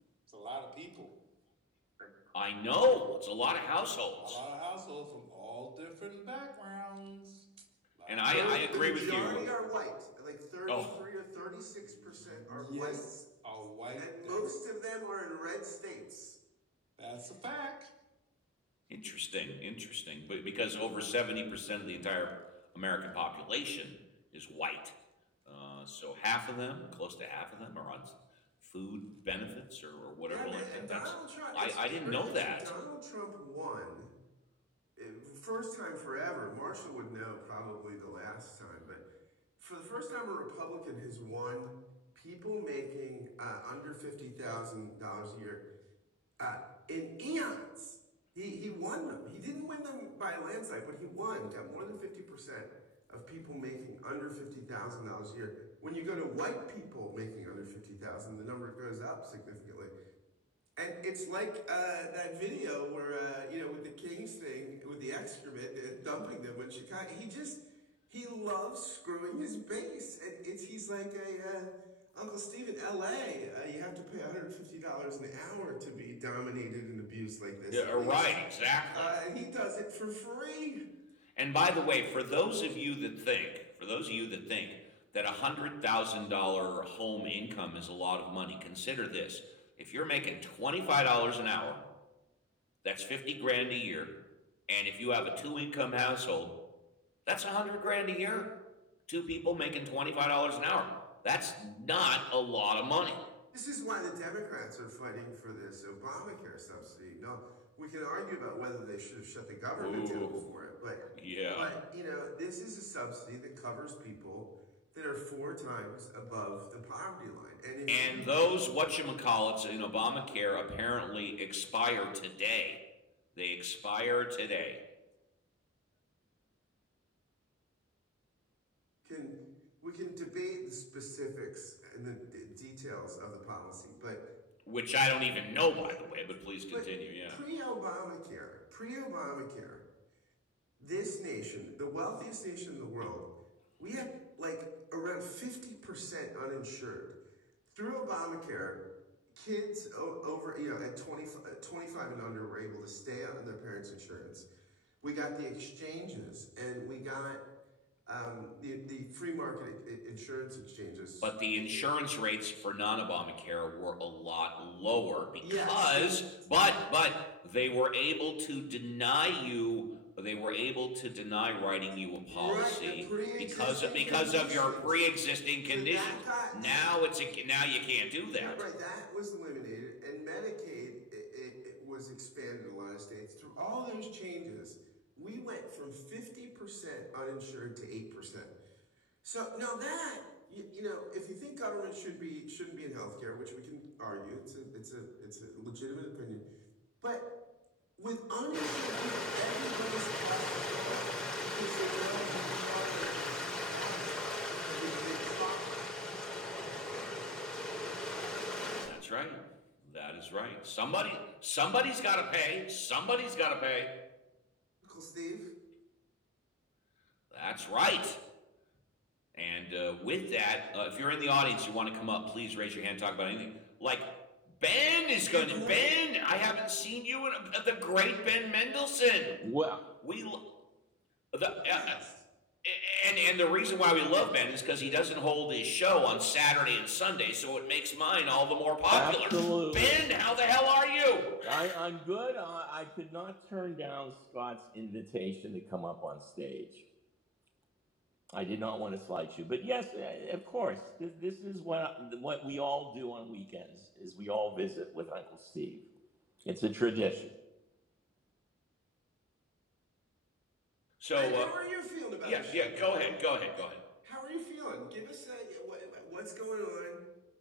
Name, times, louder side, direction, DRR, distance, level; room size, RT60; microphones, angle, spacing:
voice 1, 0.3-1.1 2.0-2.1 4.1-7.7 8.0-8.4 11.8-13.0 13.4-14.4 17.0-17.9, right 1 dB, 30° right, 2 dB, 3.7 m, -45 dB
voice 2, 2.3-4.4 8.1-9.4 10.7-10.9 18.9-22.3 22.7-23.9 24.3-24.8 25.5-28.0 28.7-30.6 30.9-31.0 31.5-32.6 77.7-79.1 81.4-84.7 85.1-89.4 89.9-91.8 92.8-94.1 94.7-96.5 97.3-98.5 99.1-100.9 101.2-103.2 109.8-110.4 111.2-111.6 117.9-122.8 123.4-124.8 134.7-137.4 161.2-165.4 165.7-166.2 166.5-167.2 167.4-169.8 170.2-173.0 173.6-176.1 176.5-178.5 208.8-209.4 209.9-213.9 217.3-218.2 219.4-223.5 223.8-224.0 224.6-229.3 230.1-230.4 231.3-232.0 232.6-239.5 239.7-241.8 261.0-261.5 262.2-263.8, left 3 dB, 40° left, 3 dB, 2.8 m, -32 dB
voice 3, 8.3-13.0 14.0-16.4 30.3-34.1 35.0-39.0 39.6-41.7 42.2-45.6 46.4-46.6 46.9-48.0 48.3-52.7 53.1-55.5 55.8-59.9 60.8-67.6 68.1-71.7 72.1-78.2 78.9-80.9 103.5-107.4 107.8-111.0 111.6-114.4 114.9-118.2 129.0-129.3 129.8-134.2 136.6-137.0 137.3-139.8 140.8-143.2 143.8-144.6 144.9-147.1 147.8-148.8 149.4-154.4 155.0-157.4 158.1-161.8 165.4-166.2 172.3-174.9 175.7-176.9 178.4-184.7 185.2-188.5 189.2-190.2 190.5-196.4 197.0-197.2 198.0-201.1 201.4-203.4 203.7-204.0 204.7-205.6 214.8-215.5 225.3-225.9 231.6-232.0 261.1-263.1 264.0-267.0, right 1 dB, 85° right, 1 dB, 4.8 m, -41 dB
Stream, 198.5-208.9, left 1 dB, 5° left, 5.3 m, -38 dB
voice 4, 229.4-229.8 238.9-240.0 241.5-246.8 248.3-255.8 256.5-257.3, right 1 dB, 10° right, 7 dB, 0.9 m, -37 dB
25.5 x 12.5 x 8.3 m, 0.97 s
head